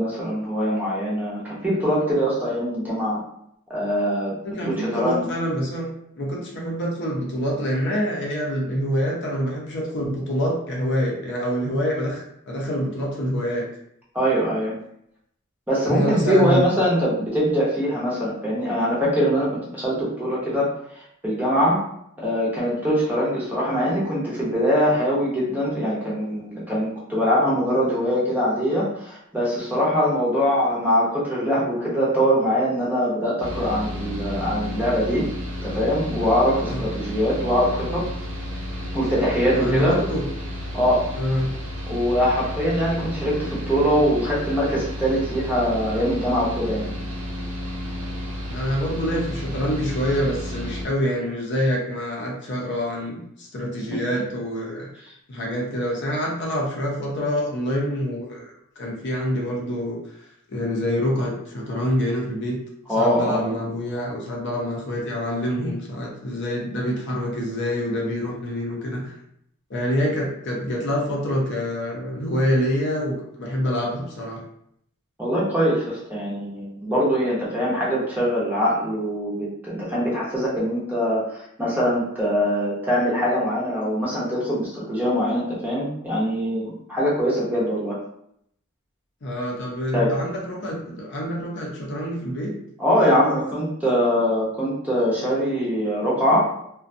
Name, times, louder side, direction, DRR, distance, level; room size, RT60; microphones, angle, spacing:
voice 1, 0.0-3.2 3.7-4.3 4.6-5.2 14.1-14.7 15.7-20.7 21.0-21.8 22.2-35.2 35.6-38.0 38.9-39.9 40.7-41.1 41.9-46.9 53.9-54.0 62.9-63.5 75.2-88.0 89.9-90.1 92.8-96.4, equal, 10° right, -7 dB, 0.7 m, -22 dB
voice 2, 4.4-5.9 6.2-13.7 15.9-16.6 36.7-36.8 39.5-40.3 41.2-41.5 48.5-54.9 55.3-60.0 60.5-62.6 63.0-69.1 69.7-74.4 89.2-92.5, equal, 55° left, -2 dB, 0.6 m, -26 dB
Mechanical fan, 33.4-50.8, left 1 dB, 65° right, 0.7 m, -32 dB
2.5 x 2.2 x 2.5 m, 0.73 s
head